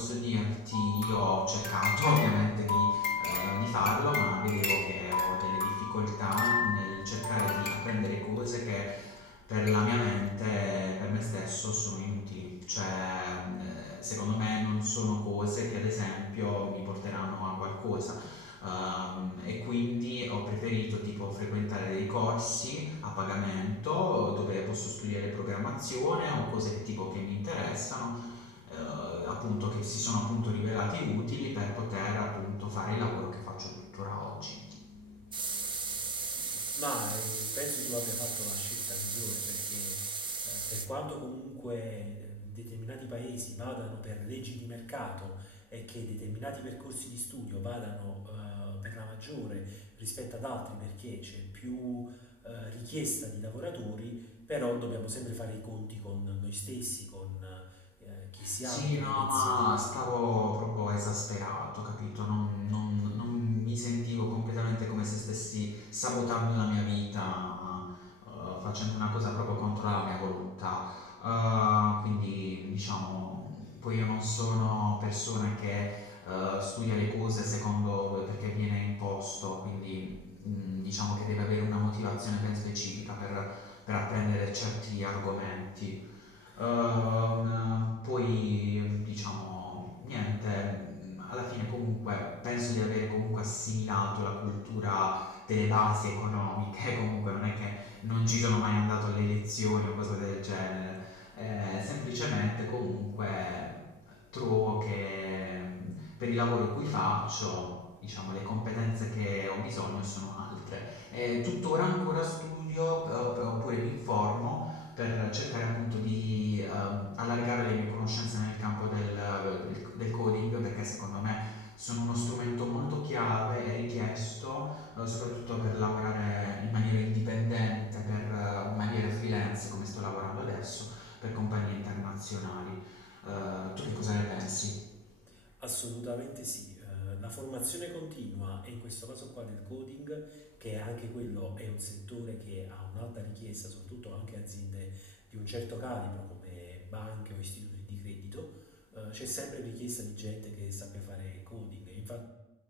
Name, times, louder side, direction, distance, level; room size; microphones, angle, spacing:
voice 1, 0.0-35.2 35.5-35.7 58.4-134.9, left 3 dB, 85° left, 1.1 m, -33 dB
sound 1, 0.7-8.5 9.2-9.3 9.7-9.8 10.2-10.3, left 4 dB, 55° left, 2.0 m, -34 dB
sound 2, 35.3-40.9, right 4 dB, 25° right, 0.6 m, -36 dB
voice 2, 36.8-59.8 86.5-86.6 135.3-152.2, left 1 dB, 10° left, 1.7 m, -40 dB
8.8 x 3.6 x 5.0 m
cardioid pair, 90°, 20 cm